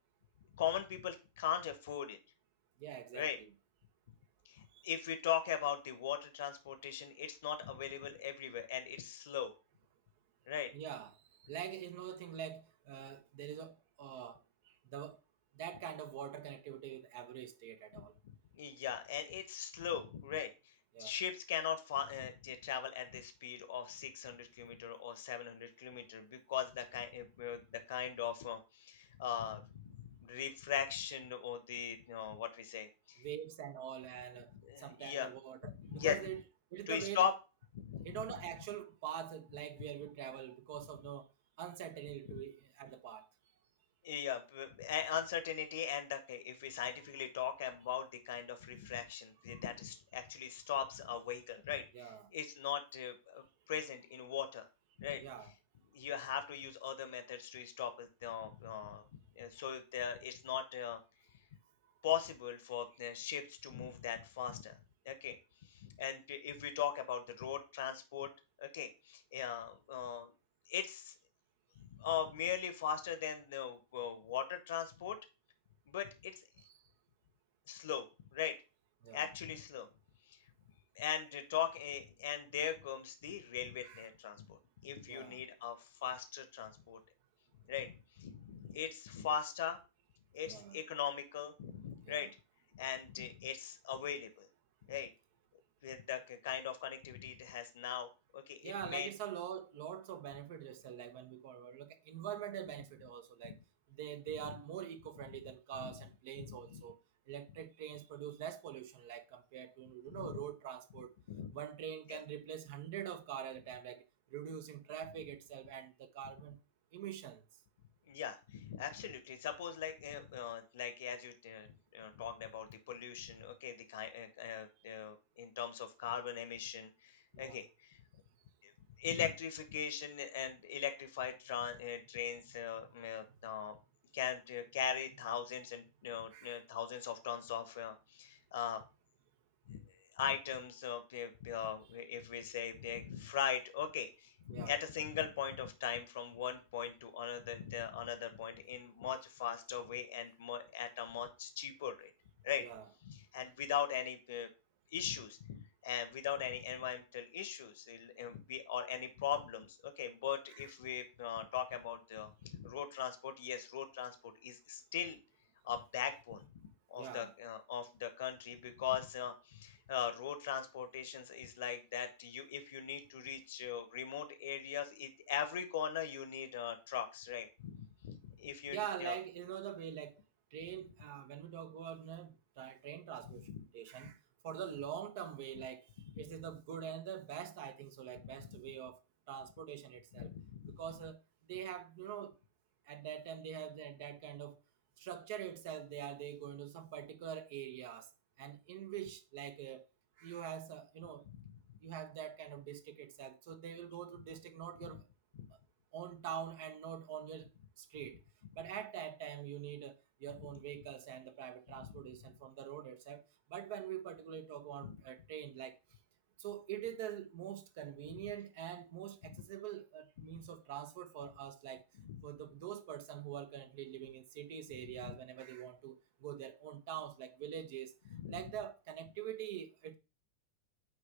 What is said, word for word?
Common people can't afford it, Yeah, right? exactly. If we talk about the water transportation, it's not available everywhere and it's slow, right? Yeah, like it's another thing like uh, there is a uh, the that kind of water connectivity with every state at all. Yeah, and it's slow, right? Yeah, Ships cannot fa- uh, t- travel at the speed of six hundred kilometer or seven hundred kilometer because the kind uh, the kind of uh, uh, refraction or the you know, what we say, waves and all, and sometimes yeah, the water yeah, because it it's the to way stop. it on the actual path like where we travel because of the uncertainty at the path. Yeah, p- a- uncertainty and the, if we scientifically talk about the kind of refraction that is actually stops a vehicle, right? Yeah, It's not uh, uh, present in water, right? yeah, You have to use other methods to stop it, uh, uh, uh, so there it's not uh, possible for the ships to move that faster. Okay, and p- if we talk about the road transport, okay, yeah, uh, it's uh, merely faster than the uh, water transport, but it's slow, right? yeah, Actually slow. And to talk eh, and there comes the railway tra- transport. If you yeah, need a faster transport, right, it's faster, it's yeah, economical, yeah, right, and uh, it's available, right, with the k- kind of connectivity it has now. Okay, it yeah. Like made. it's a lot, lots of benefits itself. Like when we call about like environmental benefit also. Like they they are more eco-friendly than cars and planes. Also, electric trains produce less pollution like compared to you know road transport. One train Yeah, can replace hundred of car at a time, like reducing traffic itself and the carbon emissions. yeah, absolutely. Suppose like uh, uh, like as you uh, uh, talked about the pollution, okay, the kind uh, uh, uh, in terms of carbon emission, Yeah, okay, electrification and electrified tra- uh, trains uh, mm, uh, uh, can uh, carry thousands and you know, uh, thousands of tons of uh, uh, items, uh, p- p- uh, if we say uh, freight, okay, yeah, at a single point of time from one point to another the another point in much faster way and mo- at a much cheaper rate, right? yeah, And without any uh, issues, and without any environmental issues, il- uh, we- or any problems, okay. But if we uh, talk about the road transport, yes, road transport is still a backbone of the yeah, uh, of the country, because uh, uh, road transportations is like that. You, if you need to reach uh, remote areas, it every corner you need uh, trucks, right? If you yeah. uh, Like you know the way like train. Uh, when we talk about uh, tra- train transportation for the long term way, like it is the good and the best. I think so. Like best way of transportation itself because uh, they have you know at that time they have that, that kind of structure itself. They are they going to some particular areas and in which like uh, you have uh, you know you have that kind of district itself, so they will go to district, not your uh, own town and not on your street. But at that time you need uh, your own vehicles and the private transportation from the road itself. But when we particularly talk about uh, train, like so it is the most convenient and most accessible uh, means of transport for us, like for the, those person who are currently living in cities areas, whenever they want to go their own towns like villages, like the connectivity it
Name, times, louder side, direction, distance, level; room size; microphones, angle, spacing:
voice 1, 0.5-2.2 3.1-3.4 4.5-9.5 10.5-10.7 17.9-18.0 18.5-20.5 21.0-33.2 34.5-35.3 35.6-36.3 36.9-37.3 37.7-38.2 44.0-54.7 55.0-55.2 55.9-61.0 62.0-64.8 65.0-65.4 65.7-68.3 68.6-70.3 70.7-71.1 71.8-75.2 75.9-76.4 77.7-78.1 78.3-78.5 79.1-79.9 80.3-80.4 80.9-87.0 87.7-89.8 90.3-92.3 92.7-94.5 94.8-95.1 95.8-98.1 98.3-99.1 105.8-105.9 106.4-106.8 110.1-110.4 111.3-111.6 112.1-112.2 118.1-128.0 128.6-128.7 129.0-133.8 134.1-138.8 139.7-139.8 140.1-152.1 152.4-152.6 153.0-154.5 154.9-165.2 165.6-166.5 166.9-177.8 178.0-179.1 183.4-183.6 186.2-186.3 188.2-188.3 190.1-190.8 201.3-201.8 204.8-205.0 205.3-205.5 210.4-210.5 211.8-211.9 214.8-215.0 218.1-218.2 219.4-219.5 220.2-220.3 222.0-222.2 224.8-225.2 228.1-228.3, left 9 dB, 60° left, 1.1 m, -40 dB
voice 2, 2.8-3.5 4.7-4.8 10.7-14.4 14.9-15.2 15.5-18.1 20.9-21.1 33.2-34.5 34.8-36.4 36.7-37.3 38.0-41.3 41.6-43.3 49.5-49.6 51.9-52.3 55.2-55.5 76.6-76.7 79.0-79.3 83.8-84.1 85.1-85.4 90.4-90.8 92.0-92.3 98.6-103.6 103.9-107.0 107.3-111.1 111.5-114.0 114.3-116.6 116.9-117.4 127.3-127.6 133.3-133.4 136.3-136.6 144.5-144.7 152.6-152.8 160.5-160.7 166.9-167.3 178.7-180.1 180.5-183.5 183.7-184.2 184.4-185.9 186.2-189.0 189.3-190.3 190.8-191.2 191.5-192.4 192.9-194.6 195.0-198.1 198.4-199.9 200.2-201.2 201.8-205.1 205.9-207.5 207.8-208.2 208.6-213.2 213.5-215.8 216.4-221.8 222.2-227.9 228.3-229.9, right 10 dB, 50° right, 0.8 m, -45 dB
9.0 x 3.2 x 4.4 m
figure-of-eight pair, 90°, 0 cm